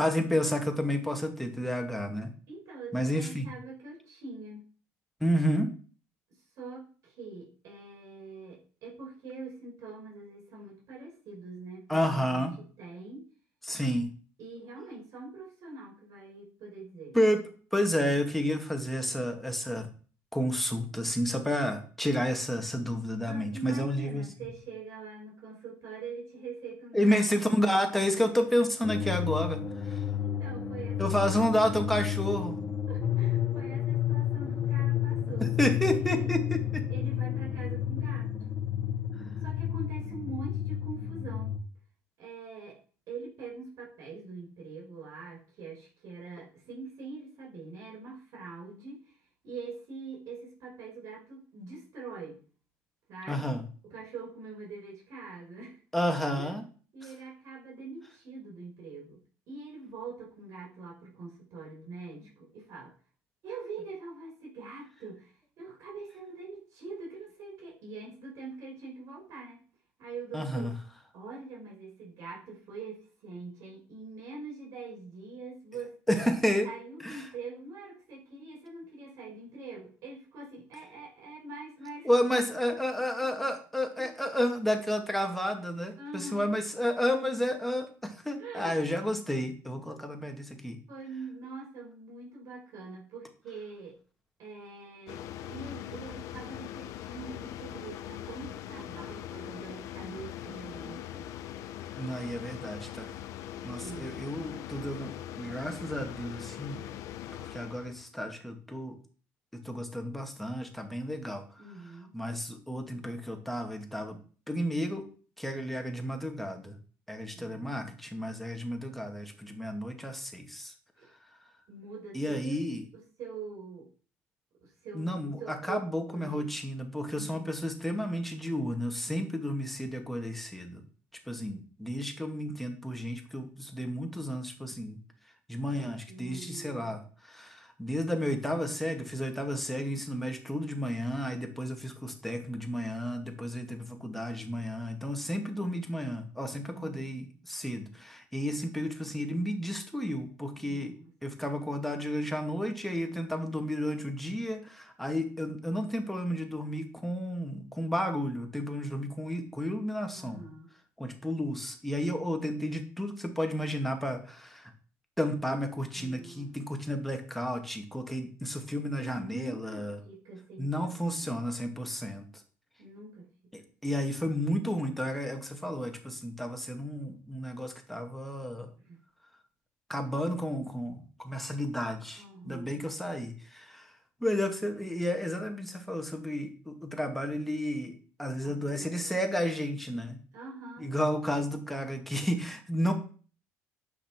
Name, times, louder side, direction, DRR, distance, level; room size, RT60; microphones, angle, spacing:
voice 1, 0.0-2.3 2.9-3.5 5.2-5.7 11.9-12.6 13.6-14.1 17.1-17.4 17.7-19.9 20.3-24.2 26.9-29.6 29.9-30.0 31.0-32.6 35.4-36.8 53.3-53.7 55.9-56.6 70.3-70.7 76.1-76.7 77.0-77.3 82.0-90.8 100.8-100.9 102.0-103.1 103.6-106.8 107.4-109.0 109.5-111.4 112.1-114.2 114.5-115.1 115.4-116.8 117.1-120.7 122.1-122.8 124.9-130.8 131.3-135.0 135.5-150.9 151.2-160.4 161.0-164.7 165.2-170.0 170.6-172.3 173.5-178.7 179.9-183.9 184.2-187.9 188.2-190.2 190.8-192.9, equal, 5° left, 4 dB, 2.3 m, -31 dB
voice 2, 2.5-4.7 6.6-13.3 14.4-17.2 17.7-18.3 23.2-27.2 29.9-32.0 32.9-36.3 36.9-38.3 39.4-41.6 42.2-42.8 43.1-49.2 49.4-52.4 53.1-53.5 53.8-55.8 56.4-56.5 56.9-59.2 59.5-62.9 63.4-69.6 70.0-70.7 71.1-76.3 76.6-82.1 82.7-82.8 83.2-83.3 84.0-84.1 86.0-86.6 88.4-88.9 90.9-94.0 94.4-101.3 103.7-104.3 111.6-112.1 117.3-117.9 121.0-121.1 121.7-122.6 122.9-123.9 124.6-125.1 125.4-126.5 127.1-127.5 136.1-137.0 146.6-147.0 150.5-151.1 160.1-160.7 165.9-166.5 169.0-171.6 172.8-173.3 178.8-179.0 182.2-182.7 188.4-189.1 190.3-190.9, right 4 dB, 65° right, -2 dB, 5.5 m, -44 dB
sound 1, 28.8-41.6, left 10 dB, 40° left, 1.2 m, -31 dB
sound 2, 95.1-108.1, left 12 dB, 70° left, 1.0 m, -41 dB
10.0 x 6.0 x 6.1 m, 0.40 s
cardioid pair, 110°, 6 cm